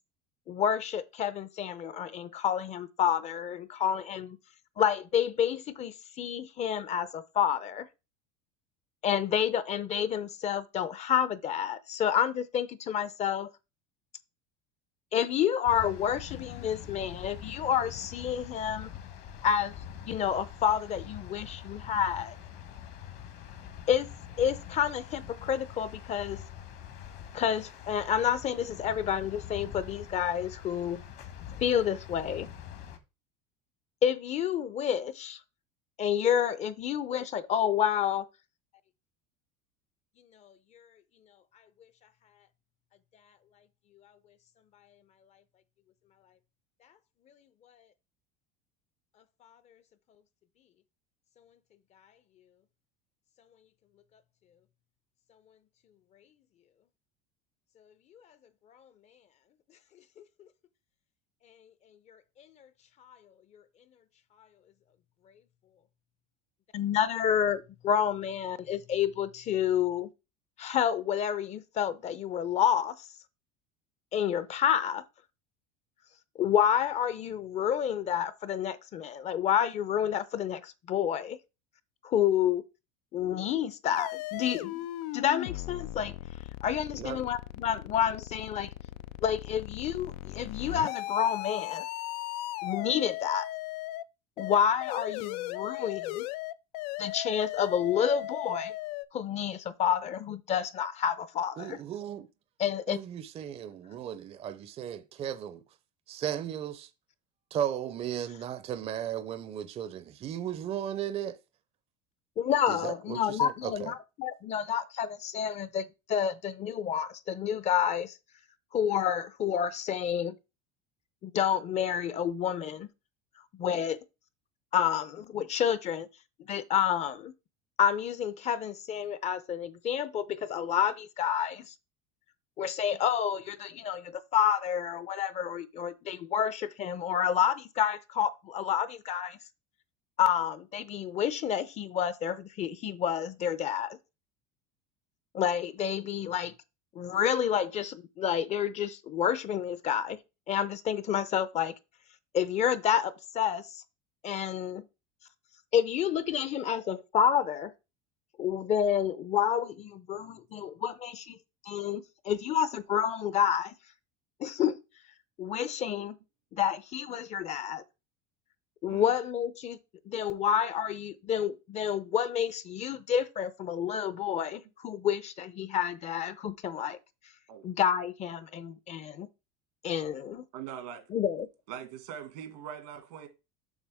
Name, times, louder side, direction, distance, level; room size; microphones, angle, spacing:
voice 1, 0.5-4.4 4.8-7.9 9.0-13.5 15.1-18.9 19.4-19.8 20.1-22.4 23.9-24.1 24.4-26.4 27.3-31.0 31.6-32.5 34.0-35.4 36.0-38.3 40.4-40.5 58.1-58.2 60.2-60.5 62.1-62.5 63.0-63.2 66.7-70.1 70.6-73.1 74.1-75.0 76.4-81.4 82.0-82.6 83.1-84.8 85.1-86.1 86.6-88.7 89.2-91.8 92.6-93.5 94.4-96.2 97.0-98.7 99.1-101.8 102.6-103.0 112.4-118.2 118.7-120.4 121.2-122.9 123.6-124.0 124.7-126.1 126.5-127.3 127.8-131.7 132.6-139.4 140.2-144.0 145.3-146.5 147.0-150.2 150.5-151.7 152.3-153.8 154.2-154.8 155.7-157.7 158.4-161.4 161.6-163.7 164.4-164.8 165.4-166.2 166.5-167.8 168.8-169.8 170.1-177.0 177.6-179.3 179.8-180.4 181.1-181.5, left 9 dB, 35° left, 0.6 m, -29 dB
sound 1, 15.7-33.0, left 9 dB, 55° left, 1.4 m, -44 dB
sound 2, 83.9-94.0 94.4-99.0, left 15 dB, 80° left, 0.5 m, -37 dB
voice 2, 101.6-102.3 102.9-105.6 106.1-106.9 107.5-111.4 112.7-113.9, right 10 dB, 30° right, 0.6 m, -35 dB
voice 3, 180.5-181.0 181.7-183.3, right 9 dB, 90° right, 2.0 m, -42 dB
7.2 x 5.7 x 3.5 m
supercardioid pair, 130°, 20 cm